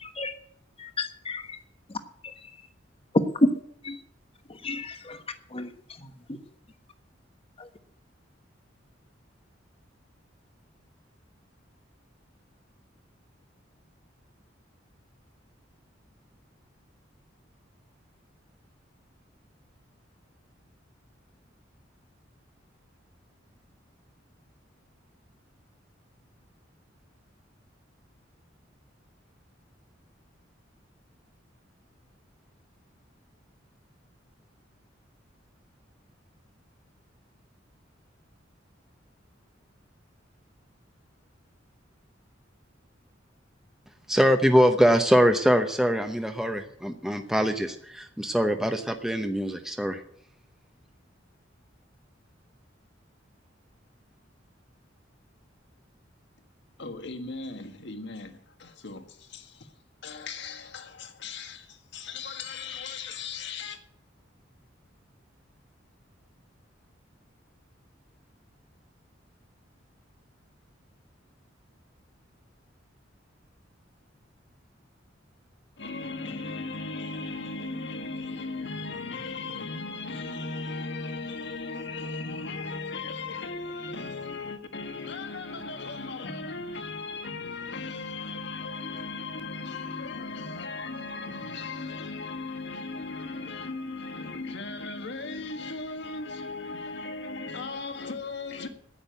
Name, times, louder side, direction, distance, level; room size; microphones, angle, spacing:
voice 1, 0.0-0.3 0.8-1.6 1.9-2.0 2.2-2.5 3.1-3.5 3.8-4.0 4.5-5.2 5.5-6.4 7.6-7.7, left 1 dB, 30° left, 1.3 m, -29 dB
voice 2, 44.1-50.0, equal, 5° right, 0.9 m, -23 dB
voice 3, 56.8-59.7 60.0-63.8 75.8-98.7, left 3 dB, 65° left, 1.7 m, -37 dB
10.0 x 9.0 x 9.2 m
head